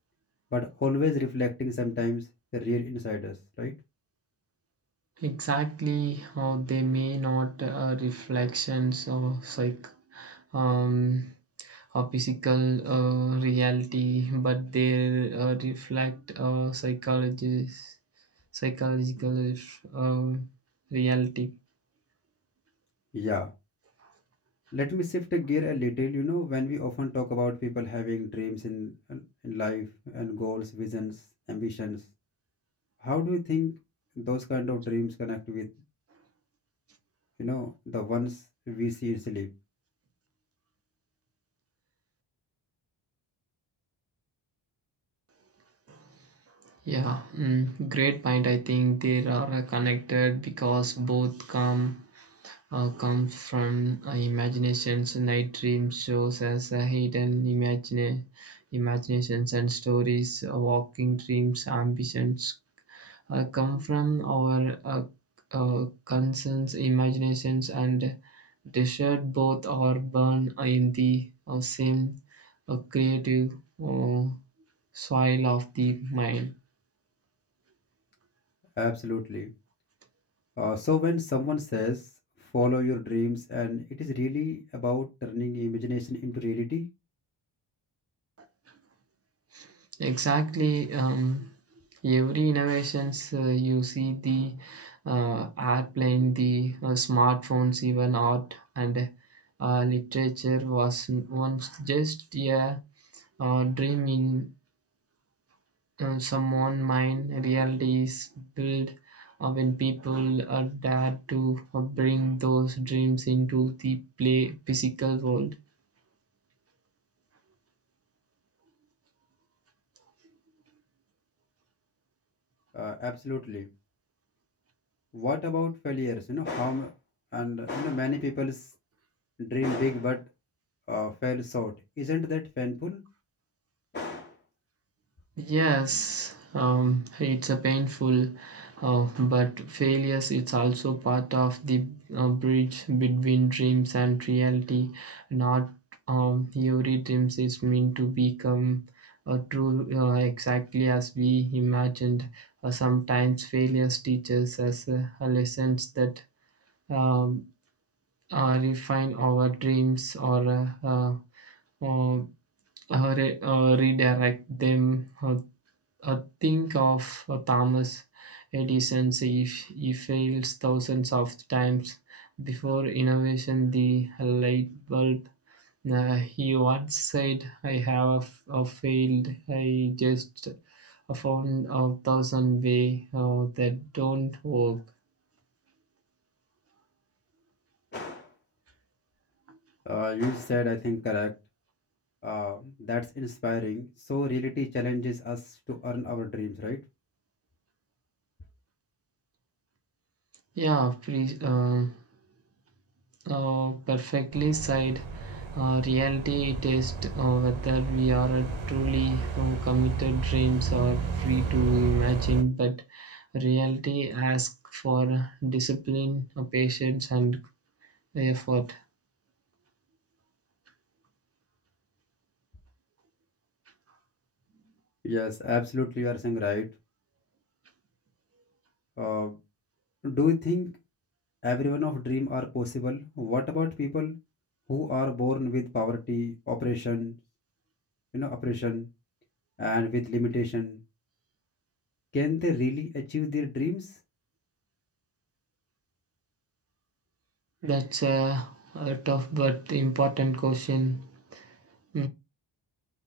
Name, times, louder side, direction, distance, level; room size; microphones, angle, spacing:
voice 1, 0.5-2.3 2.5-3.7 23.1-23.5 24.7-31.2 31.5-32.0 33.0-33.7 34.2-35.7 37.4-38.4 38.7-39.5 78.8-79.5 80.6-82.1 82.4-86.9 122.7-123.7 125.1-126.9 127.3-128.7 129.4-130.2 130.9-133.0 133.9-134.3 187.9-188.3 189.9-191.3 192.2-196.8 225.0-226.7 229.0-229.4 230.0-230.7 231.4-234.1 234.7-237.1 238.1-238.9 239.6-240.8 242.1-243.9, left 3 dB, 25° left, 0.6 m, -30 dB
voice 2, 5.2-11.3 11.6-17.9 18.5-20.5 20.9-21.5 45.9-46.0 46.9-62.5 62.9-65.1 65.5-68.2 68.7-72.2 72.7-74.4 74.9-76.5 89.5-89.7 90.0-91.5 92.0-99.1 99.6-102.8 103.4-104.5 106.0-115.5 135.4-145.8 146.1-156.1 156.9-157.4 158.3-161.5 161.8-162.3 162.9-165.4 166.0-175.2 175.8-184.8 200.6-201.9 203.3-217.4 218.1-218.8 247.6-251.1 251.3-251.5 251.9-252.1, right 4 dB, 30° right, 0.5 m, -27 dB
sound 1, 204.3-212.4, right 5 dB, 80° right, 0.8 m, -32 dB
4.0 x 2.1 x 3.6 m
wide cardioid pair, 125°, 47 cm